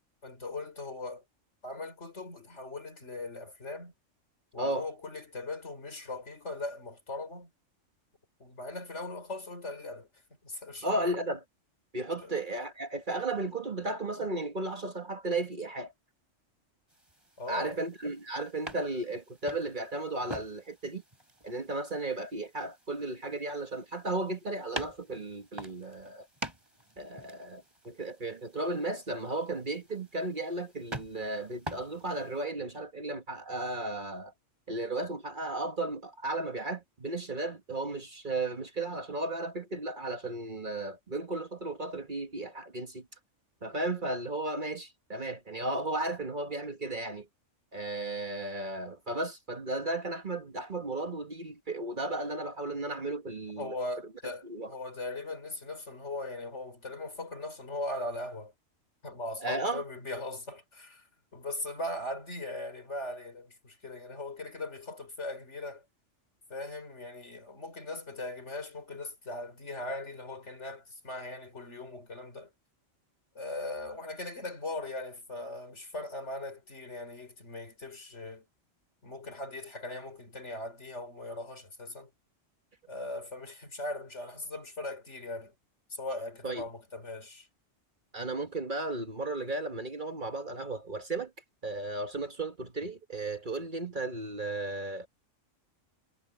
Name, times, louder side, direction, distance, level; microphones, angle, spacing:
voice 1, 0.2-1.2 1.6-3.9 4.5-7.5 8.4-10.1 10.4-11.0 17.4-17.8 53.6-58.5 59.0-61.0 61.3-65.8 66.5-72.5 73.3-78.4 79.0-82.1 82.9-85.5 85.9-87.5, left 2 dB, 65° left, 4.6 m, -39 dB
voice 2, 4.6-4.9 10.8-11.4 11.9-15.9 17.5-21.0 21.4-26.3 27.0-34.3 34.7-43.1 43.6-47.3 47.7-53.8 54.4-54.7 59.4-59.8 86.4-86.6 88.1-91.3 91.6-95.1, right 2 dB, 40° right, 1.6 m, -34 dB
sound 1, 16.9-32.5, right 1 dB, 20° right, 3.2 m, -47 dB
omnidirectional pair, 1.3 m